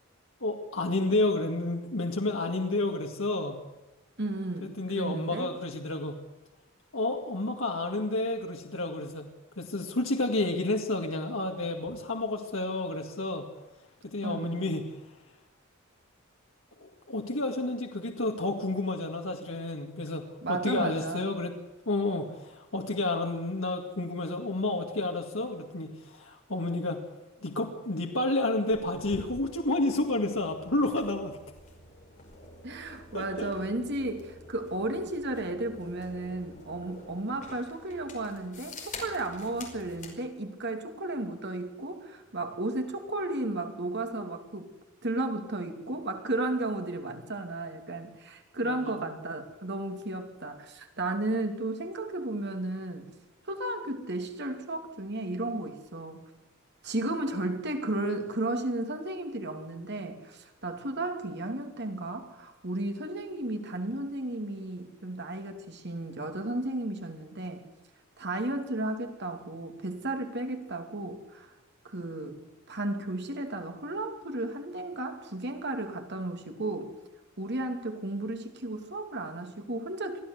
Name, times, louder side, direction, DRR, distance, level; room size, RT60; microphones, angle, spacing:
voice 1, 0.4-3.6 4.6-6.2 6.9-9.2 9.6-13.4 14.0-14.8 16.8-21.5 21.9-27.0 27.4-31.4 33.1-33.5 48.6-49.1, left 2 dB, 70° left, 2 dB, 2.2 m, -30 dB
voice 2, 4.2-5.5 14.2-14.7 20.4-21.3 32.6-44.7 45.0-53.1 53.5-56.3 56.8-67.7 68.2-71.5 71.8-77.0 77.4-80.2, right 2 dB, 55° right, 5 dB, 2.8 m, -34 dB
sound 1, 28.7-40.2, left 3 dB, 35° left, 5.3 m, -48 dB
24.0 x 15.0 x 8.1 m, 1.1 s
head